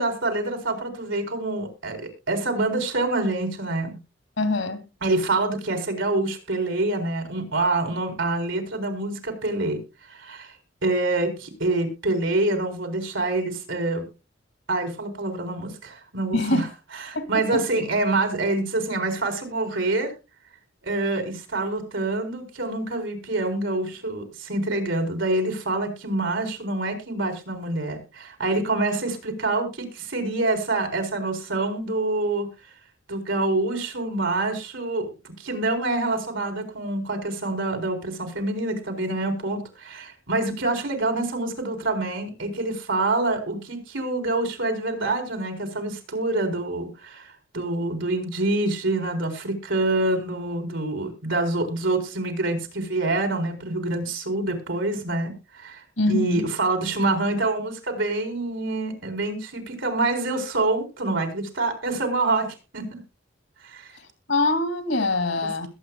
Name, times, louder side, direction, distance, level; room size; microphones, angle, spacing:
voice 1, 0.0-4.0 5.0-9.8 10.1-10.5 10.8-14.0 14.7-16.7 16.9-20.1 20.8-32.5 33.1-35.1 35.4-63.0 63.6-63.9 65.4-65.7, right 2 dB, 75° right, 4.3 m, -26 dB
voice 2, 4.4-4.8 16.3-16.7 17.1-17.6 56.0-56.5 64.3-65.7, left 2 dB, 90° left, 2.7 m, -23 dB
21.5 x 8.7 x 2.3 m
head